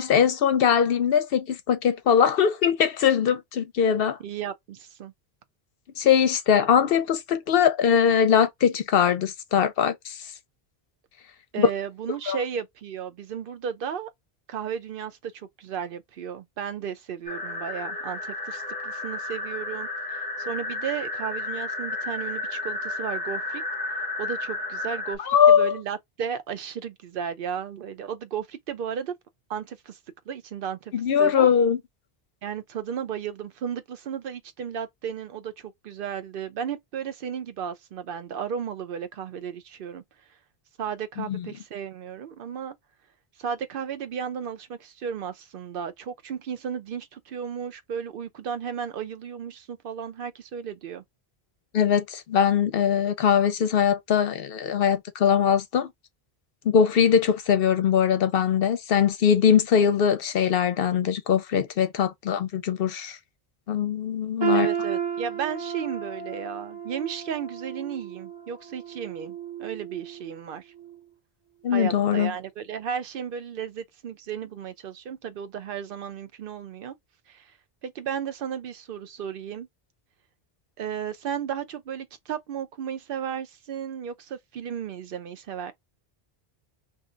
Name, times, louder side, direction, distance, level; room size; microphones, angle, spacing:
voice 1, 0.0-4.2 6.0-10.2 11.6-11.7 12.3-12.4 25.2-25.7 30.9-31.8 41.2-41.4 51.7-55.9 56.6-63.2 63.7-64.7 71.6-72.3, left 8 dB, 70° left, 0.8 m, -21 dB
voice 2, 4.2-5.1 11.5-14.1 14.5-23.6 24.2-29.1 29.5-30.0 30.3-30.9 31.2-31.5 32.4-40.0 40.8-42.8 43.4-51.0 64.5-70.7 71.7-77.0 77.3-77.5 77.8-79.7 80.8-85.7, right 8 dB, 65° right, 0.7 m, -34 dB
sound 1, 17.3-25.2, left 2 dB, 10° left, 0.5 m, -32 dB
sound 2, 64.4-70.4 70.8-71.0 71.7-71.8, right 8 dB, 30° right, 0.7 m, -32 dB
2.7 x 2.1 x 3.7 m
omnidirectional pair, 1.0 m